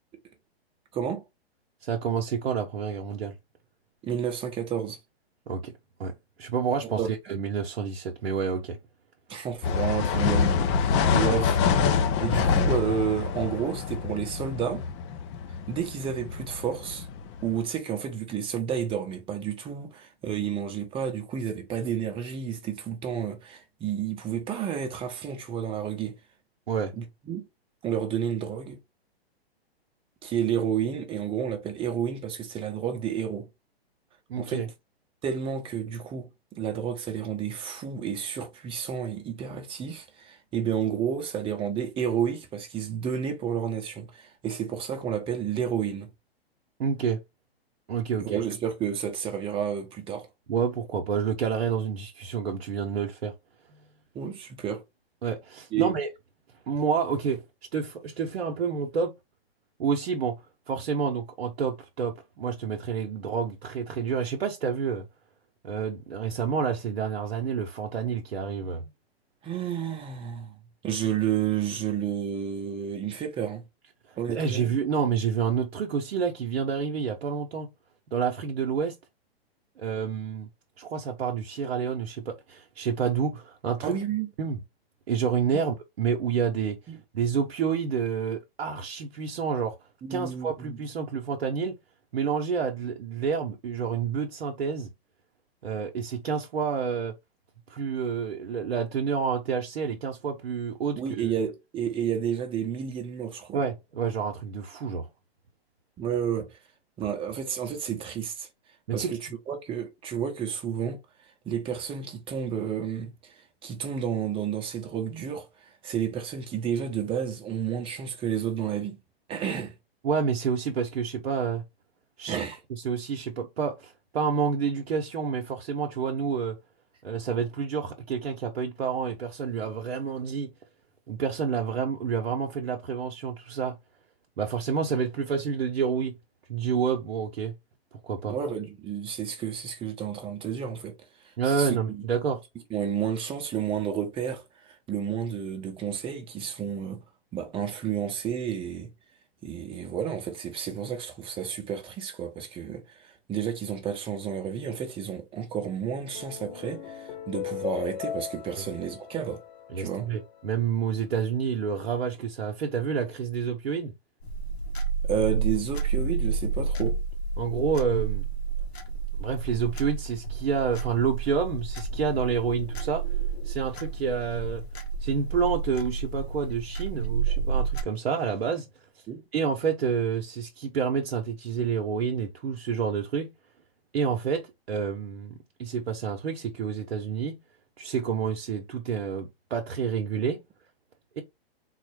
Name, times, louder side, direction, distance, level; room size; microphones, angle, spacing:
voice 1, 1.8-3.3 5.5-5.7 6.0-6.1 6.4-8.8 26.7-26.9 34.3-34.7 46.8-47.2 47.9-48.4 50.5-53.3 53.7-53.9 55.2-56.1 56.7-57.4 57.7-59.1 59.8-60.4 60.7-65.1 65.6-68.9 74.1-77.7 78.1-79.0 79.8-80.5 80.8-84.0 84.4-84.6 85.1-86.8 87.1-89.8 90.1-91.7 92.1-94.9 95.6-97.1 97.7-101.3 103.5-105.1 108.9-109.3 120.0-121.6 122.2-122.4 122.7-126.6 127.0-130.5 131.1-133.8 134.4-136.1 136.5-137.5 137.9-138.4 141.4-142.4 158.6-158.7 159.7-163.9 167.4-168.2 169.2-173.1 173.4-174.6 175.0-178.7 179.3-183.3 183.9-187.4 187.8-190.4 191.2-191.3, right 6 dB, 75° right, 0.7 m, -29 dB
voice 2, 4.0-5.0 6.8-7.1 9.3-11.6 12.2-14.9 15.7-17.1 17.4-26.1 27.0-27.5 27.8-28.8 30.2-33.5 34.4-34.6 35.2-46.1 48.2-50.3 54.1-54.8 55.7-55.9 69.4-70.5 70.8-73.6 74.2-74.7 83.8-84.3 85.5-85.6 86.9-87.0 90.0-90.8 100.9-103.6 106.0-106.6 107.0-108.5 108.9-109.2 109.5-111.0 111.4-113.3 113.6-119.0 119.3-119.7 122.3-122.6 138.3-140.9 141.4-142.0 142.7-147.0 147.3-148.9 149.4-159.4 159.7-160.1 165.1-167.0 179.1-179.2, right 8 dB, 15° right, 0.7 m, -31 dB
sound 1, 9.6-17.6, left 6 dB, 30° left, 0.4 m, -26 dB
Simple Piano Logo, 155.9-160.5, left 11 dB, 45° left, 1.0 m, -38 dB
sound 2, 164.2-177.8, right 5 dB, 80° left, 1.1 m, -30 dB
3.9 x 2.1 x 3.1 m
hypercardioid pair, 125°, 31 cm